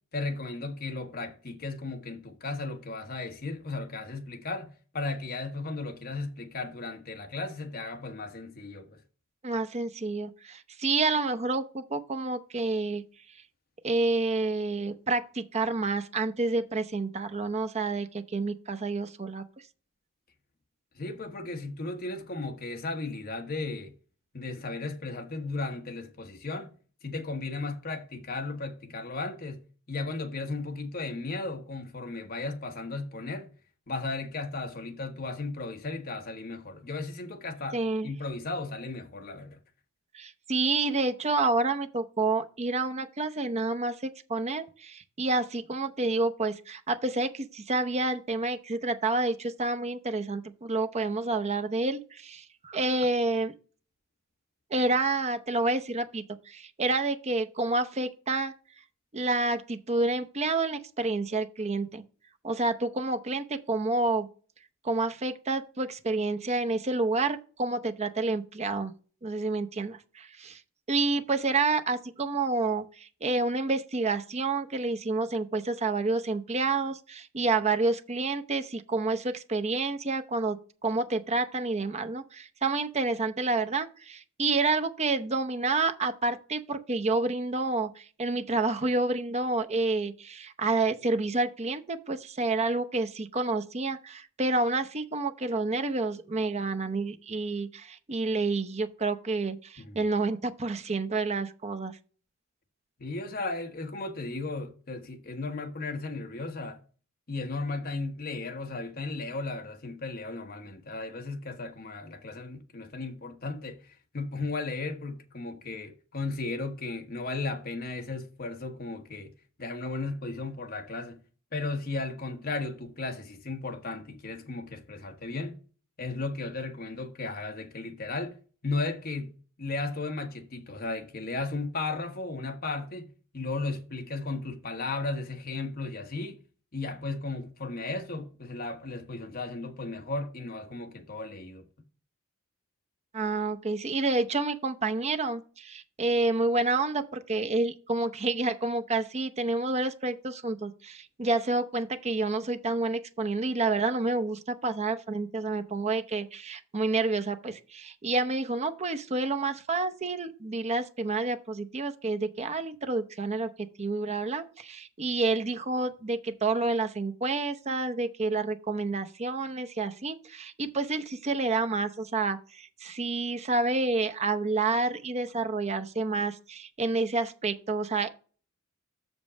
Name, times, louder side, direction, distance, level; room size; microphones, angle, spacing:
voice 1, 0.1-9.0 20.9-23.9 24.3-26.7 27.0-33.5 33.9-39.6 99.8-100.0 103.0-106.8 107.3-113.8 114.1-119.3 119.6-121.2 121.5-125.6 126.0-128.4 128.6-133.1 133.3-136.4 136.7-141.6, left 3 dB, 45° left, 1.2 m, -35 dB
voice 2, 9.4-13.0 13.8-19.4 37.7-38.1 40.1-53.5 54.7-58.5 59.1-62.0 62.4-64.3 64.8-68.9 69.2-70.6 70.9-80.6 80.8-101.9 143.1-163.5 163.8-178.1, right 3 dB, 30° right, 0.7 m, -29 dB
6.6 x 5.3 x 6.2 m
head